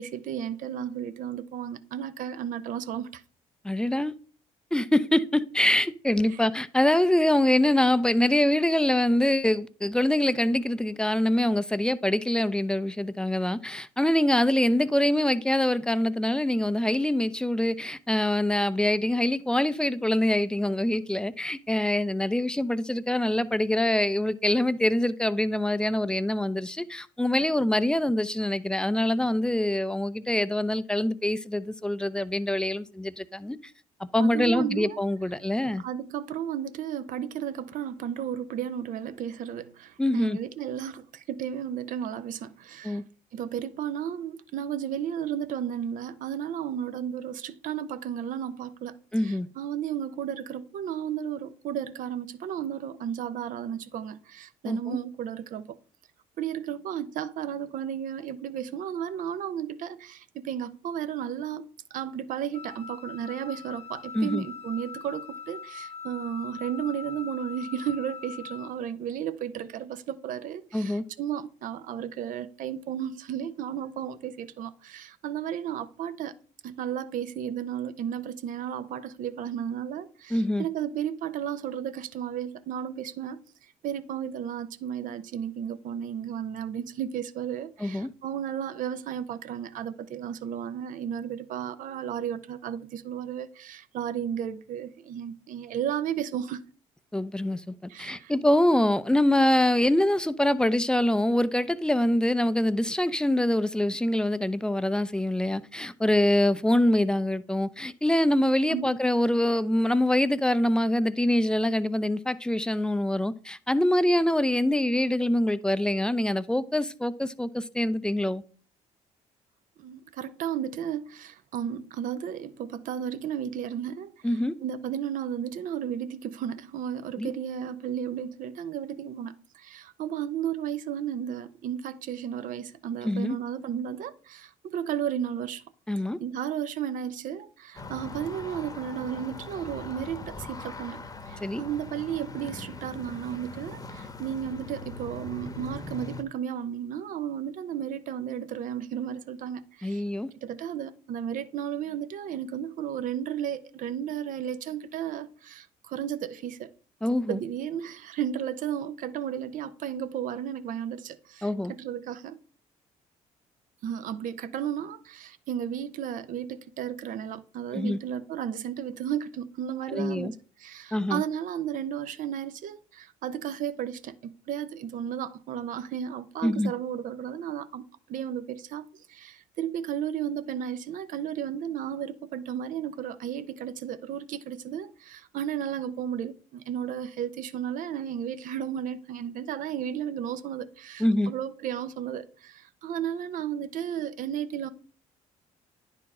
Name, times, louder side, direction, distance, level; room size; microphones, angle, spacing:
voice 1, 0.0-3.2 6.3-6.4 34.2-35.0 35.8-43.0 43.3-55.8 56.4-61.7 61.9-76.4 76.6-83.4 83.8-96.6 97.9-98.3 108.7-108.9 119.8-124.1 124.6-135.6 136.2-150.0 150.4-156.7 157.3-162.4 163.8-177.8 178.1-194.7, right 9 dB, 65° right, 0.7 m, -34 dB
voice 2, 3.6-4.1 4.7-33.6 34.1-35.8 40.0-40.4 42.8-43.0 49.1-49.5 54.6-55.0 64.1-64.4 70.7-71.0 80.3-80.7 87.8-88.1 97.1-118.4 124.2-124.5 127.2-127.3 133.0-133.4 135.9-136.2 141.4-141.6 149.8-150.3 157.0-157.4 161.4-161.7 167.7-168.0 169.9-170.3 170.9-171.2 176.4-176.7 191.0-191.3, left 1 dB, 5° left, 0.5 m, -24 dB
Wind instrument woodwind instrument, 62.5-68.8, left 6 dB, 50° left, 1.1 m, -42 dB
sound 1, 137.7-146.2, left 3 dB, 25° left, 1.0 m, -41 dB
9.9 x 4.4 x 4.2 m
supercardioid pair, 75°, 15 cm